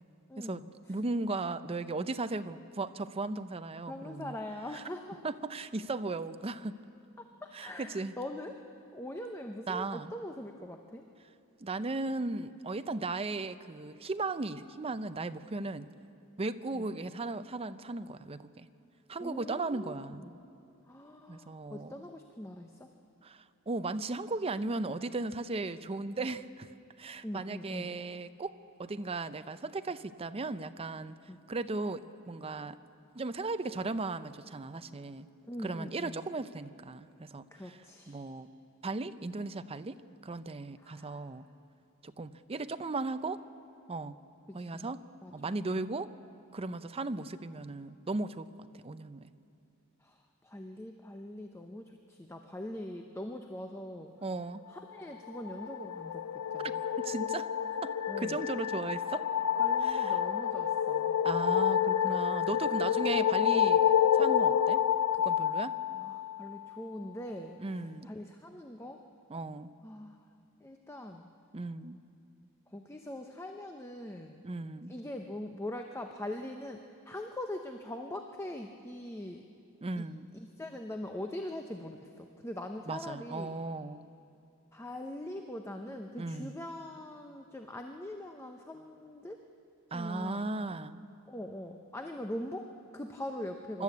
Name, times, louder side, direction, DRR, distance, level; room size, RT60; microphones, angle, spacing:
voice 1, 0.3-1.0 3.9-5.2 7.2-8.6 8.9-11.1 16.7-16.9 19.2-20.4 20.9-22.9 27.2-28.0 31.3-31.4 35.5-36.3 37.5-38.3 40.8-41.3 44.5-45.6 50.0-54.1 54.7-56.8 58.1-58.4 59.6-61.2 65.9-67.6 68.0-69.0 69.8-70.2 70.6-71.3 72.7-74.4 74.9-79.4 80.0-80.1 80.3-83.5 84.7-89.4 89.9-90.5 91.3-93.8, left 1 dB, 10° left, 4 dB, 0.7 m, -42 dB
voice 2, 0.9-4.4 4.7-4.8 5.2-6.8 7.5-8.1 9.7-10.1 11.6-15.9 16.4-18.7 19.1-20.3 21.3-22.0 23.2-26.7 27.0-31.2 31.5-32.8 33.1-35.3 35.6-37.8 38.1-38.5 38.8-41.5 42.0-43.4 43.9-44.2 44.5-45.0 45.3-46.1 46.5-49.3 54.2-54.6 56.8-57.5 57.8-59.3 59.8-60.2 61.2-64.8 65.2-65.7 67.6-68.1 69.3-69.7 71.5-72.0 74.4-74.9 79.8-80.3 82.9-84.1 86.2-86.6 89.9-91.0 93.7-93.8, right 3 dB, 25° right, 12 dB, 0.5 m, -36 dB
sound 1, 55.2-66.7, left 9 dB, 75° left, 0.4 m, -29 dB
25.5 x 12.5 x 8.4 m, 2.6 s
head